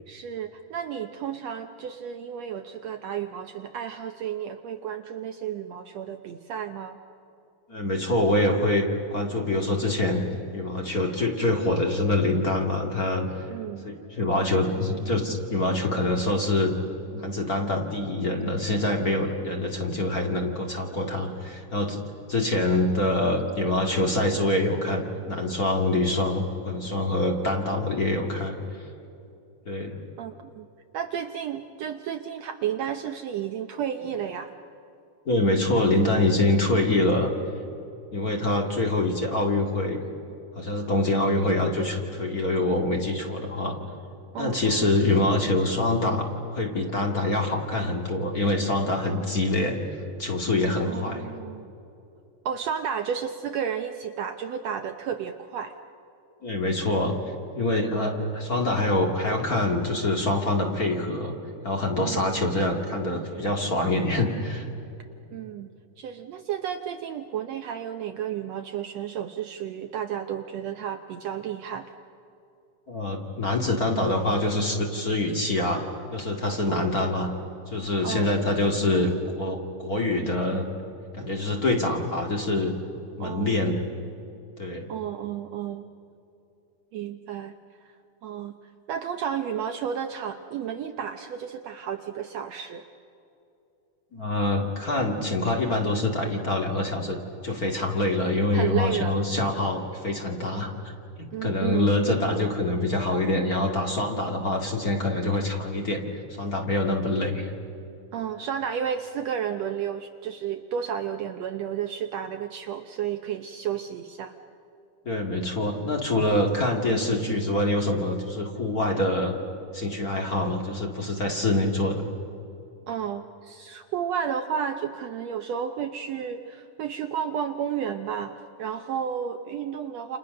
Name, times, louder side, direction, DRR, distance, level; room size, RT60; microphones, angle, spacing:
voice 1, 0.1-7.0 13.5-13.9 30.2-30.7 30.9-34.5 38.3-38.5 44.3-44.9 50.9-51.7 52.5-55.8 62.0-62.6 65.3-65.7 66.0-71.9 76.7-77.2 78.0-78.3 83.2-83.6 84.9-85.9 86.9-87.6 87.8-87.9 88.2-88.6 88.9-92.8 98.5-99.6 101.3-102.0 108.1-114.3 122.9-130.2, right 8 dB, 70° right, 7 dB, 1.7 m, -32 dB
voice 2, 7.7-10.2 10.5-13.3 13.8-16.7 17.1-22.0 22.3-28.6 29.7-30.0 35.3-37.3 38.1-40.0 40.6-43.8 44.4-49.8 50.2-51.2 56.4-57.1 57.5-61.3 61.6-64.7 72.9-75.8 76.1-77.3 77.7-80.7 81.1-82.7 83.2-83.8 84.6-84.9 94.1-97.2 97.4-100.9 101.2-106.0 106.4-107.5 115.1-119.4 119.7-122.0, left 2 dB, 30° left, 2 dB, 2.1 m, -25 dB
29.5 x 28.5 x 6.5 m, 2.8 s
omnidirectional pair, 3.7 m